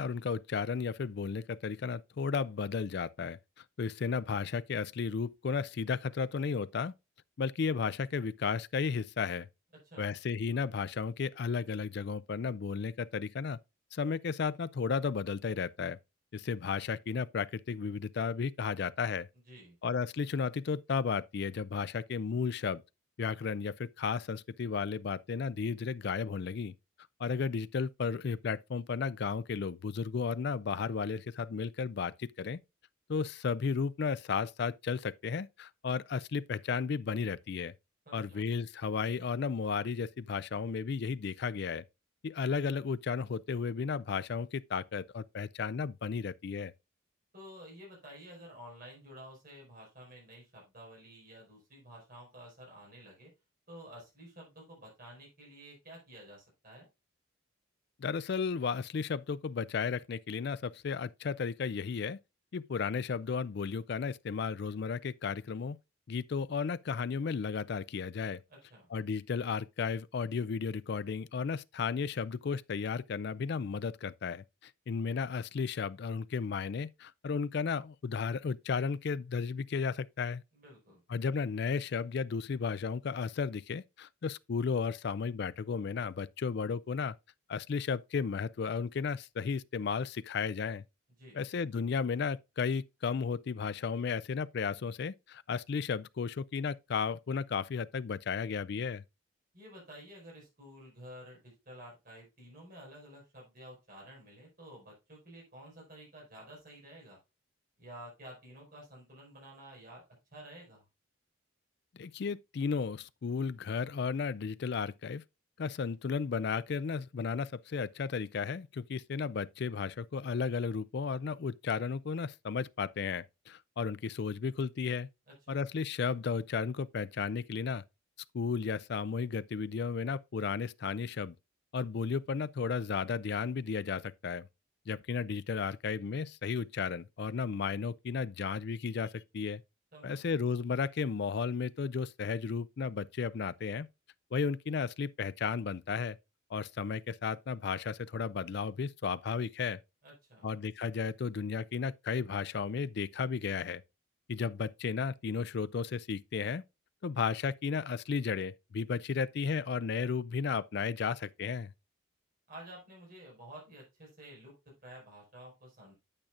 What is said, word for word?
और उनका उच्चारण या फिर बोलने का तरीका ना थोड़ा बदल जाता है। तो इससे ना भाषा के असली रूप को ना सीधा खतरा तो नहीं होता, बल्कि ये भाषा के विकास का ही हिस्सा है। अच्छा। वैसे ही ना भाषाओं के अलग अलग जगहों पर ना बोलने का तरीका ना समय के साथ ना थोड़ा तो बदलता ही रहता है, जिससे भाषा की ना प्राकृतिक विविधता भी कहा जाता है। जी। और असली चुनौती तो तब आती है जब भाषा के मूल शब्द, व्याकरण या फिर खास संस्कृति वाले बातें ना धीरे धीरे गायब होने लगी। और अगर डिजिटल पर प्लेटफॉर्म पर ना गांव के लोग बुजुर्गों और ना बाहर वाले के साथ मिलकर बातचीत करें, तो सभी रूप ना साथ साथ चल सकते हैं और असली पहचान भी बनी रहती है। और समझा। वेल्स, हवाई और ना मुआरी जैसी भाषाओं में भी यही देखा गया है कि अलग अलग उच्चारण होते हुए भी ना भाषाओं की ताकत और पहचान ना बनी रहती है। तो ये बताइए अगर ऑनलाइन जुड़ाव से भाषा में नई शब्दावली या दूसरी भाषाओं का असर आने लगे, तो असली शब्दों को बचाने के लिए क्या किया जा सकता है? दरअसल वा- असली शब्दों को बचाए रखने के लिए ना सबसे अच्छा तरीका यही है कि पुराने शब्दों और बोलियों का ना इस्तेमाल रोज़मर्रा के कार्यक्रमों, गीतों और ना कहानियों में लगातार किया जाए। अच्छा। और digital archive, audio video recording और ना स्थानीय शब्दकोश तैयार करना भी ना मदद करता है। इनमें ना असली शब्द और उनके मायने और उनका ना उदाहरण उच्चारण के दर्ज भी किया जा सकता है। बिल्कुल। और जब ना नए शब्द या दूसरी भाषाओं का असर दिखे, तो स्कूलों और सामूहिक बैठकों में ना बच्चों बड़ों को ना असली शब्द के महत्व और उनके ना सही इस्तेमाल सिखाए जाएं। जी। वैसे दुनिया में ना कई कम होती भाषाओं में ऐसे ना प्रयासों से असली शब्दकोशों की ना का को ना काफ़ी हद तक बचाया गया भी है। ये बताइए अगर स्कूल, घर, डिजिटल आर्काइव तीनों में अलग-अलग शब्द या उच्चारण मिले, तो बच्चों के लिए कौन-सा तरीका ज़्यादा सही रहेगा? या क्या तीनों का संतुलन बनाना या अच्छा रहेगा? देखिए, तीनों स्कूल, घर और ना डिजिटल आर्काइव का संतुलन बनाकर ना बनाना सबसे अच्छा तरीका है, क्योंकि इससे ना बच्चे भाषा को अलग अलग रूपों और ना उच्चारणों को ना समझ पाते हैं और उनकी सोच भी खुलती है। और अच्छा। असली शब्द और उच्चारण को पहचानने के लिए ना स्कूल या सामूहिक गतिविधियों में ना पुराने स्थानीय शब्द और बोलियों पर ना थोड़ा ज़्यादा ध्यान भी दिया जा सकता है, जबकि ना डिजिटल आर्काइव में सही उच्चारण और ना मायनों की ना जांच भी की जा सकती है। समझ वैसे गया। रोज़मर्रा के माहौल में तो जो सहज रूप ना बच्चे अपनाते हैं, वही उनकी ना असली पहचान बनता है। और समय के साथ ना भाषा से थोड़ा बदलाव भी स्वाभाविक है। अच्छा। और देखा जाए तो दुनिया की ना कई भाषाओं में देखा भी गया है कि जब बच्चे ना तीनों स्रोतों से सीखते हैं, तो भाषा की ना असली जड़ें भी बची रहती हैं और नए रूप भी ना अपनाए जा सकते हैं। आज आपने मुझे बहुत ही अच्छे से लुप्तप्राय भाषाओं को सं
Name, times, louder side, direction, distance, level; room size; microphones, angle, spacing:
voice 1, 0.0-3.4 3.8-6.9 7.4-9.5 10.0-13.6 13.9-16.0 16.3-19.3 19.8-22.8 23.2-26.7 27.2-32.6 33.1-37.7 38.1-41.8 42.2-46.7 58.0-62.2 62.5-65.8 66.1-68.4 68.9-80.4 81.1-87.2 87.5-90.8 91.3-99.0 111.9-115.2 115.6-125.1 125.5-127.8 128.3-131.3 131.7-134.5 134.9-139.6 140.0-143.9 144.3-146.2 146.5-149.8 150.4-153.8 154.3-156.6 157.0-161.7, left 5 dB, 55° left, 0.3 m, -34 dB
voice 2, 38.0-38.4 47.3-53.3 53.7-56.9 68.5-68.9 80.5-81.0 91.2-91.4 99.5-107.2 107.8-110.0 110.3-110.8 125.3-125.6 139.9-140.3 150.0-150.5 162.5-165.9, right 1 dB, 45° right, 5.2 m, -51 dB
8.9 x 8.6 x 2.5 m
head